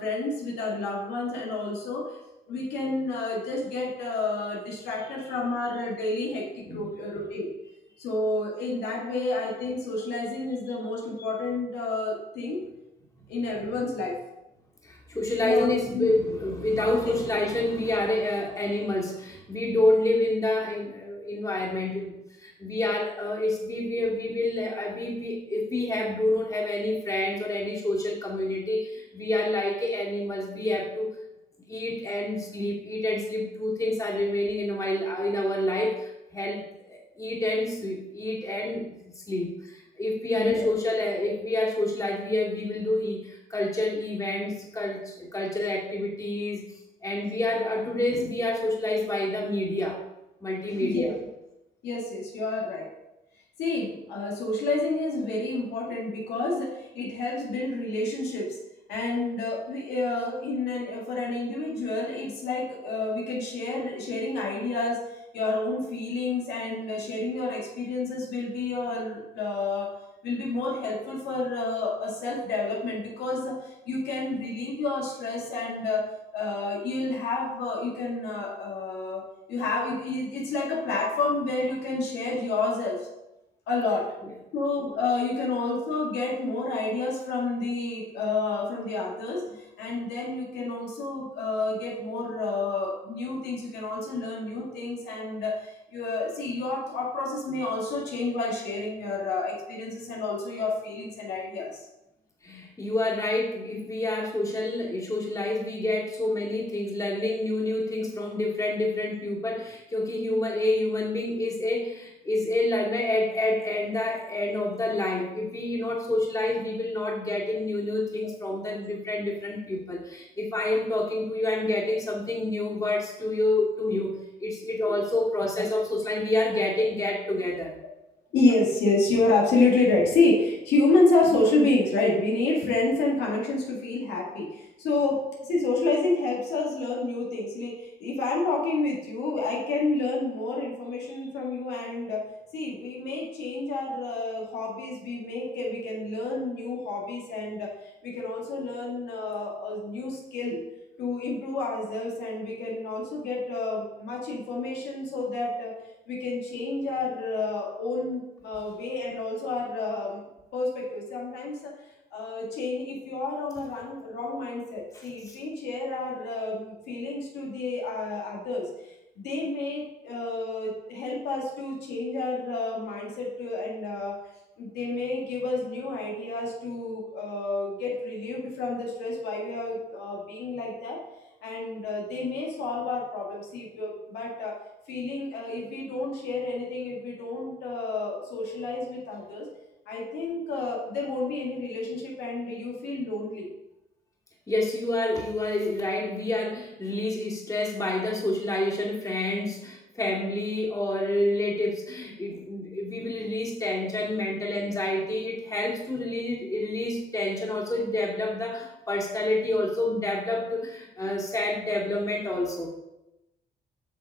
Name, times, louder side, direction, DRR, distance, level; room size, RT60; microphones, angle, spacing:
voice 1, 0.0-2.1 2.5-7.5 8.0-12.6 13.3-14.2 15.4-16.1 16.8-17.2 40.3-40.7 50.8-51.1 51.8-52.9 53.6-58.6 58.9-69.9 70.2-79.2 79.5-83.1 83.7-84.1 84.5-101.9 124.8-125.0 128.3-142.2 142.5-147.7 148.0-150.6 151.0-155.7 156.1-160.2 160.5-161.7 162.1-168.7 169.2-174.2 174.6-181.0 181.4-184.5 184.9-189.5 189.9-193.5, left 3 dB, 85° left, -2 dB, 2.1 m, -29 dB
voice 2, 6.6-7.0 13.3-13.4 13.6-13.7 14.8-31.1 31.7-38.9 39.2-50.0 50.4-51.1 102.4-127.8 141.1-141.2 164.9-165.4 194.5-212.7, left 2 dB, 20° left, -3 dB, 2.4 m, -28 dB
9.3 x 6.0 x 3.6 m, 0.92 s
cardioid pair, 85°, 17 cm